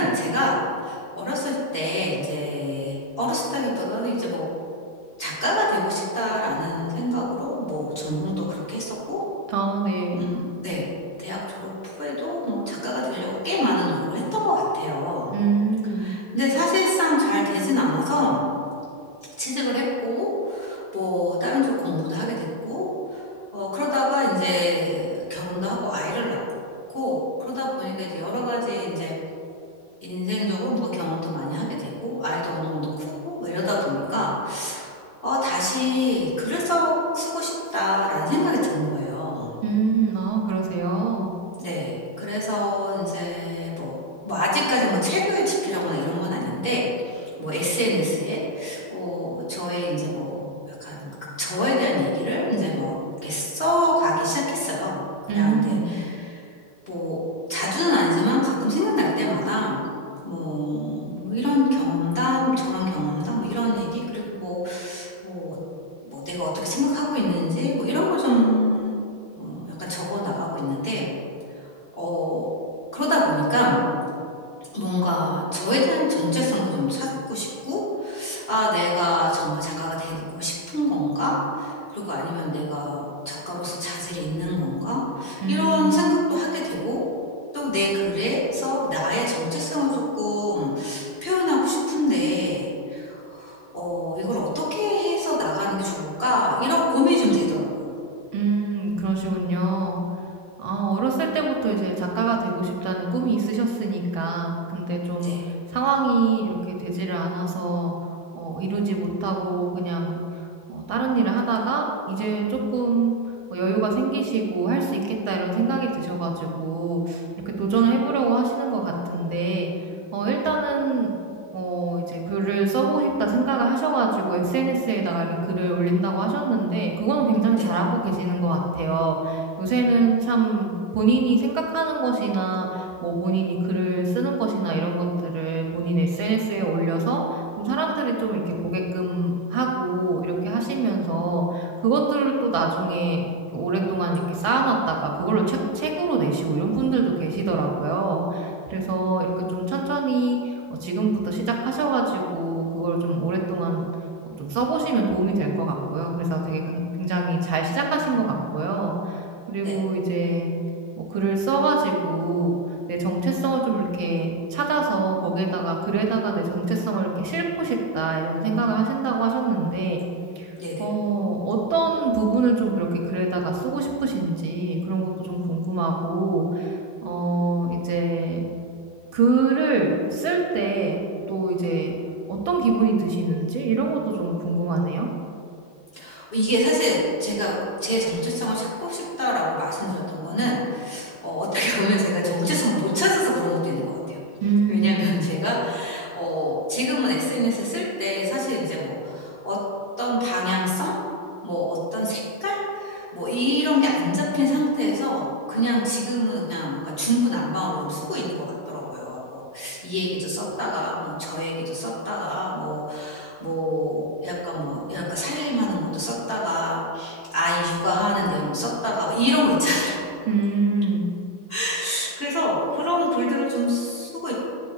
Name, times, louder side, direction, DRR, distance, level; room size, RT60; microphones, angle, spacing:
voice 1, 0.0-4.5 5.2-9.2 10.1-10.8 11.2-15.3 16.0-18.4 19.4-23.3 23.5-26.4 26.9-29.1 30.0-35.0 35.2-39.5 41.6-43.9 44.2-51.1 51.4-52.9 53.2-55.0 55.3-56.4 56.9-57.2 57.5-59.8 60.2-65.6 66.0-69.0 69.4-71.1 72.0-72.5 72.9-73.8 74.7-87.0 87.5-97.9 105.2-105.4 117.7-117.8 127.6-127.7 159.6-159.7 170.6-170.8 185.9-187.5 187.8-194.2 194.7-199.6 200.0-200.9 201.4-220.1 221.5-224.3, left 1 dB, 30° left, -8 dB, 1.7 m, -25 dB
voice 2, 9.5-10.3 15.3-16.2 39.6-41.3 55.3-55.9 85.4-86.1 98.3-100.0 100.6-107.9 108.3-110.2 110.7-113.2 113.5-117.2 117.6-119.7 120.1-121.1 121.5-143.3 143.5-153.8 154.3-160.5 161.0-162.6 162.9-170.0 170.4-170.5 170.8-178.5 179.1-181.0 181.3-181.9 182.3-185.1 194.4-195.1 220.2-221.1, right 3 dB, 75° right, 1 dB, 1.5 m, -24 dB
9.6 x 7.3 x 2.4 m, 2.6 s
omnidirectional pair, 2.4 m